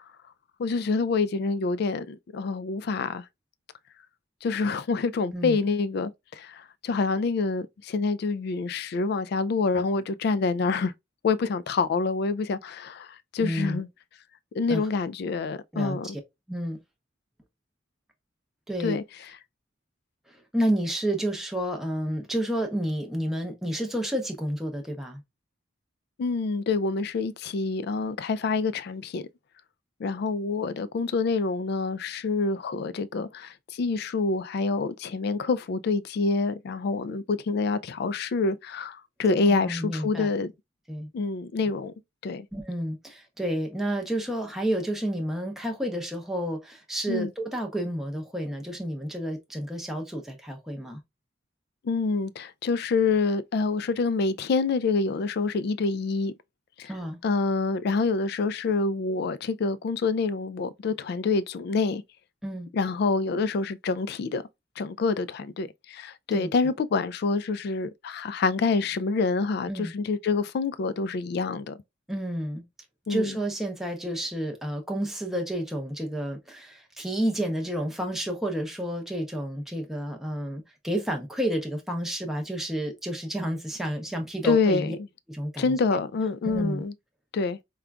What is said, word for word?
我就觉得我已经有点，呃，无法就是我有种被嗯。那个就好像那个现在就陨石往下落，然后我就站在那儿，我也不想逃了，我也不想就是嗯，那种感觉，嗯。了解，嗯。对。对。那你是就是说嗯，就是说你你们你是做设计工作的，对吧？嗯，对，我们是一起，呃，开发一个产品。然后我的工作内容呢，是和这个技术还有前面客服对接，然后我们不停地要调试这个 AI 哦，输明白，出的，对。嗯，内容，对。嗯，对，那就是说还有就是你们开会的时候是嗯。多大规模的会呢？就是你们这个整个小组在开会吗？嗯，就是，呃，我说这个每天的这个有的时候是一对一。啊。呃，然后有的时候是我这个工作内容，我们的团队组内，嗯。然后有的时候是整体的，整个的团队。对，但是对对。不管说就是涵涵盖什么人哈，就嗯。是这这个风格都是一样的。嗯，就嗯。说现在就是，呃，公司的这种这个提意见的这种方式，或者说这种这个，呃，给反馈的这个方式吧，就是就是这样子像像批斗会一样对，这种感觉，真的，嗯嗯。嗯，对。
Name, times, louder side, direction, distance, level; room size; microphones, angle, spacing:
voice 1, 0.6-3.2 4.4-10.9 11.2-13.9 14.5-16.1 18.8-19.0 26.2-29.3 30.0-40.5 41.1-41.9 42.2-42.5 47.1-47.3 51.8-56.3 56.8-56.9 57.2-62.0 62.7-64.4 64.8-71.8 73.1-73.4 84.4-85.0 85.6-86.9 87.3-87.6, left 4 dB, 55° left, 0.3 m, -27 dB
voice 2, 13.4-13.8 14.7-14.8 15.7-16.2 16.5-16.8 18.7-19.0 20.5-25.2 39.4-40.3 40.9-41.1 42.5-51.0 56.9-57.2 62.4-62.7 66.3-66.5 69.7-69.9 72.1-72.6 73.1-84.9 85.3-86.0 86.4-86.8, right 1 dB, ahead, 0.7 m, -30 dB
4.9 x 2.3 x 2.2 m
head